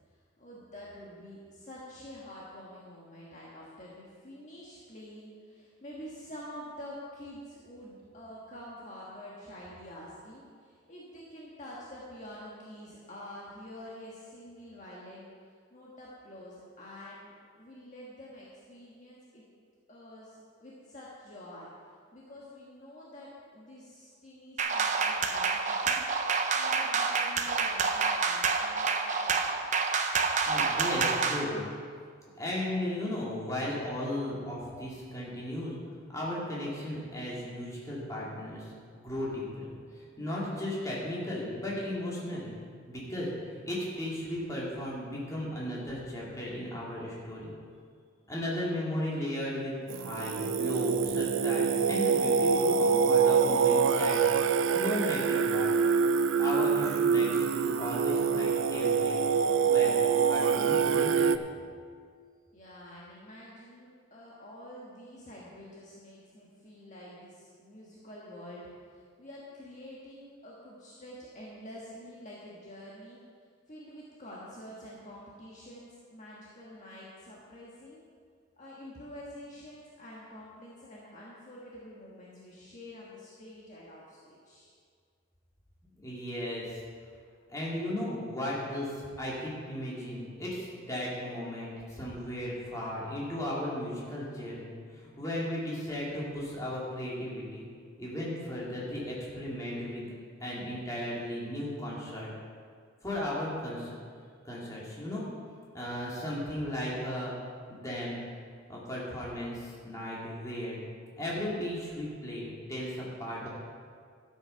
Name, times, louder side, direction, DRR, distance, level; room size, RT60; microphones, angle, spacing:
voice 1, 0.0-15.3 15.7-19.4 19.9-21.7 22.1-26.0 26.5-29.6 62.5-73.2 73.7-78.0 78.6-84.7, left 1 dB, 35° left, -6 dB, 1.5 m, -47 dB
sound 1, 24.6-31.4, right 5 dB, 35° right, 0.7 m, -28 dB
voice 2, 30.5-31.6 32.4-35.7 36.1-42.5 42.9-47.5 48.3-54.2 54.7-55.7 56.4-59.2 59.6-61.3 86.0-86.8 87.5-97.7 98.0-100.1 100.4-102.3 103.0-103.9 104.4-105.2 105.7-107.3 107.7-108.2 108.7-110.8 111.2-113.5, left 1 dB, 15° left, -6 dB, 2.6 m, -35 dB
Singing, 49.9-61.4, right 6 dB, 70° right, 0.4 m, -25 dB
12.0 x 8.2 x 5.8 m, 2.1 s
head